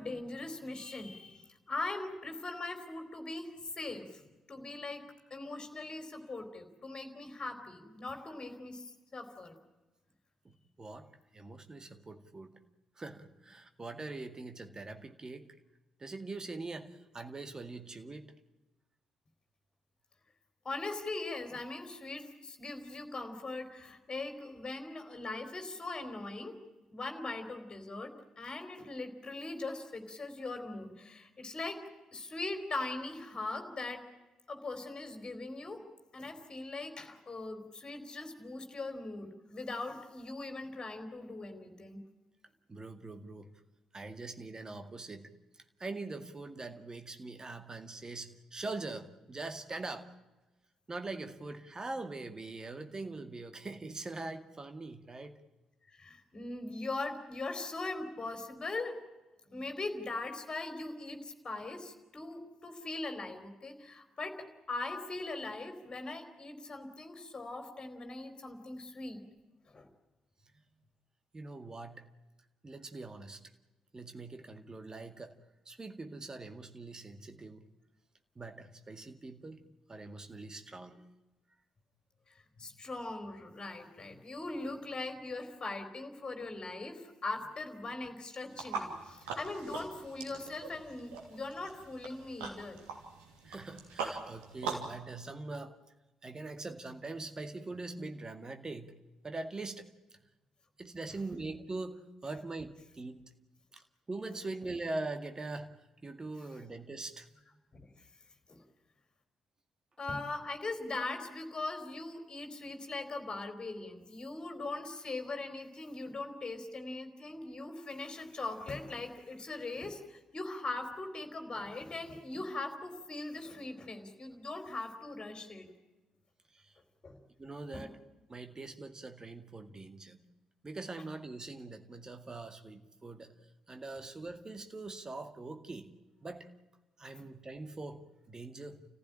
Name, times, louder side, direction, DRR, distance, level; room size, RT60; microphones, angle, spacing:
voice 1, 0.0-4.2 4.5-5.0 5.3-9.6 20.6-26.6 26.9-31.8 32.1-34.0 34.5-35.8 36.1-42.0 55.9-59.0 59.5-69.2 69.6-69.9 82.3-92.8 107.7-107.9 108.5-108.6 110.0-125.7 127.0-127.2 127.7-127.9, left 2 dB, 30° left, 6 dB, 3.8 m, -40 dB
voice 2, 10.4-12.6 13.0-15.5 16.0-18.3 42.7-43.5 43.9-50.1 50.9-55.4 71.3-72.1 72.6-73.4 73.9-75.4 75.7-77.7 78.4-81.1 93.4-95.8 96.2-99.0 99.2-99.9 100.8-103.2 103.7-105.7 106.0-107.3 126.5-126.8 127.4-128.0 128.3-130.2 130.6-133.4 133.7-135.9 136.2-136.5 137.0-138.8, right 3 dB, 25° right, 8 dB, 2.1 m, -43 dB
sound 1, 88.5-95.0, right 4 dB, 70° right, 2.8 m, -42 dB
29.0 x 15.0 x 8.9 m, 1.1 s
figure-of-eight pair, 40°, 2 cm